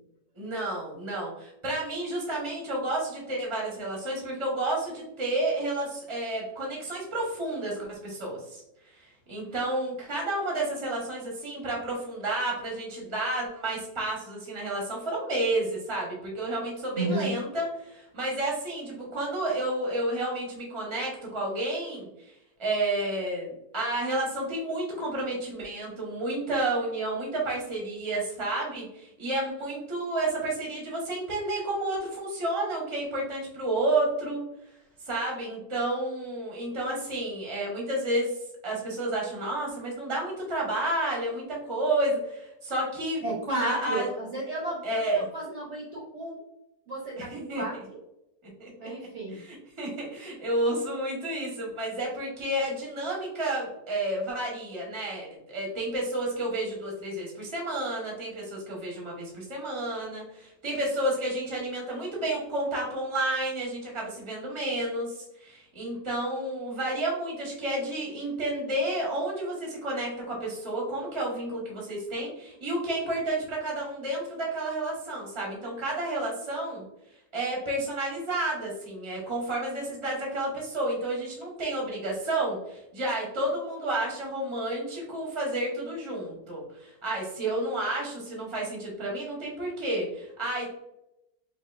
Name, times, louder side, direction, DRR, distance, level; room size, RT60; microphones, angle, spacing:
voice 1, 0.4-8.6 9.0-22.3 22.6-34.4 35.0-38.3 38.6-43.2 43.6-44.1 44.8-45.2 47.2-47.6 48.6-48.9 49.3-76.8 77.3-90.8, right 1 dB, 20° right, -3 dB, 1.1 m, -31 dB
voice 2, 17.0-17.4 43.2-46.4 46.9-47.8 48.8-49.4, right 2 dB, 50° right, -4 dB, 1.1 m, -33 dB
5.0 x 2.5 x 2.5 m, 0.86 s
omnidirectional pair, 1.6 m